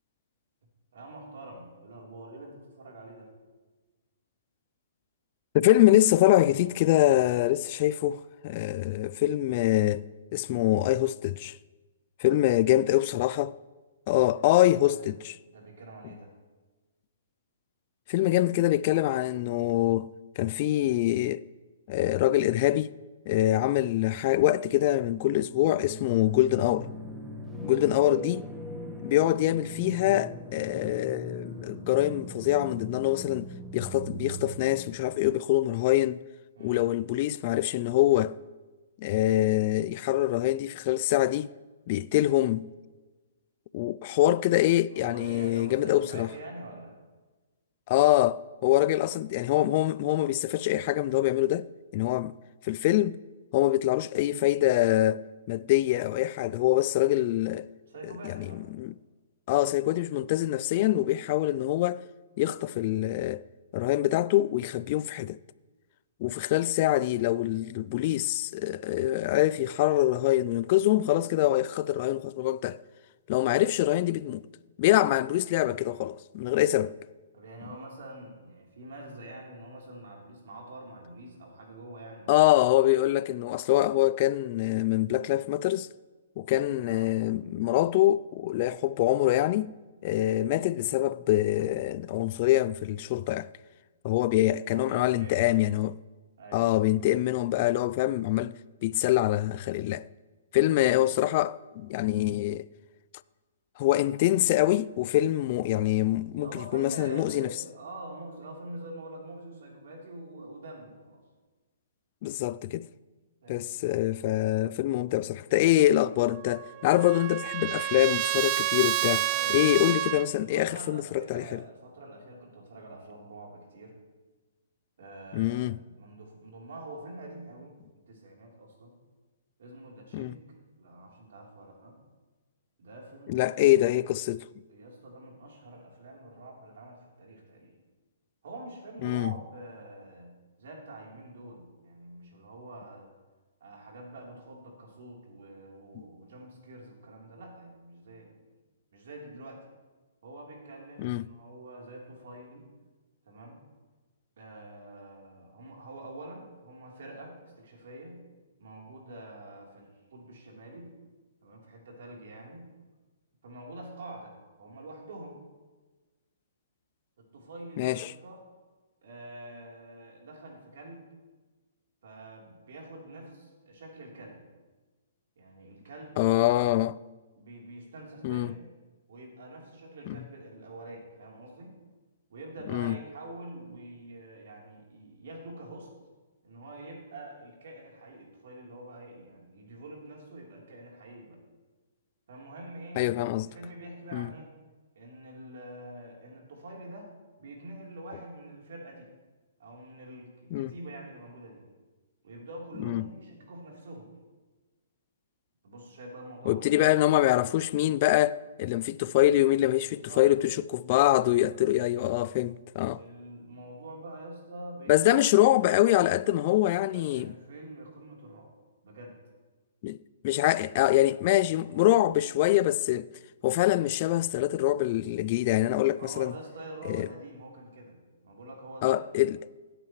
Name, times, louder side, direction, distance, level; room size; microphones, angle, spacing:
voice 1, 0.9-3.3 12.3-12.8 14.1-14.6 14.9-15.1 15.5-16.3 36.5-36.8 44.9-46.9 57.9-58.6 77.3-82.3 86.8-87.1 94.7-95.5 96.4-96.8 106.4-111.2 113.4-113.9 119.2-119.8 120.4-124.0 125.0-127.7 128.1-128.9 129.6-130.4 130.8-132.0 132.8-133.5 134.7-137.7 138.4-143.1 143.6-148.4 148.9-149.6 150.2-152.7 153.2-153.6 154.4-158.2 158.6-160.9 161.4-162.7 163.4-164.3 164.6-165.4 167.2-168.5 169.0-171.0 172.0-174.4 175.4-176.2 177.4-178.5 179.1-181.8 182.3-185.9 186.4-191.4 192.3-193.1 193.5-194.5 194.9-197.1 197.4-199.1 199.6-201.6 202.2-204.1 205.6-207.1 209.7-210.3 212.9-215.1 215.4-215.8 216.9-218.5 218.8-219.2 225.9-229.1, right 1 dB, 70° right, 3.4 m, -45 dB
voice 2, 5.5-10.0 10.3-11.6 12.2-13.6 14.1-15.3 18.1-21.4 21.9-22.9 23.3-26.9 27.6-28.5 29.0-36.2 36.6-38.4 39.0-41.5 41.9-42.7 43.7-46.3 47.9-51.7 51.9-52.4 52.6-53.2 53.5-57.7 58.2-58.5 58.7-58.9 59.5-62.0 62.4-63.4 63.7-65.4 66.2-72.8 73.3-74.4 74.8-76.9 82.3-85.9 86.4-89.7 90.0-93.5 94.0-96.0 96.5-98.6 98.8-100.1 100.5-102.6 103.8-107.5 112.2-112.9 113.5-121.6 125.3-125.8 130.1-130.3 133.3-134.4 139.0-139.3 151.0-151.3 167.8-168.1 176.2-177.0 178.2-178.5 180.1-180.2 182.7-183.0 193.0-193.5 194.1-194.3 200.5-200.7 202.8-203.1 206.5-213.0 214.9-217.3 219.8-220.0 220.2-223.1 223.4-226.3 226.8-227.1 228.8-229.4, left 15 dB, 40° left, 0.3 m, -24 dB
electric organ(spacey), 25.0-34.9, equal, 5° right, 1.3 m, -40 dB
Trumpet, 116.4-120.3, right 15 dB, 35° right, 0.4 m, -29 dB
17.0 x 9.0 x 3.1 m
hypercardioid pair, 140°, 0 cm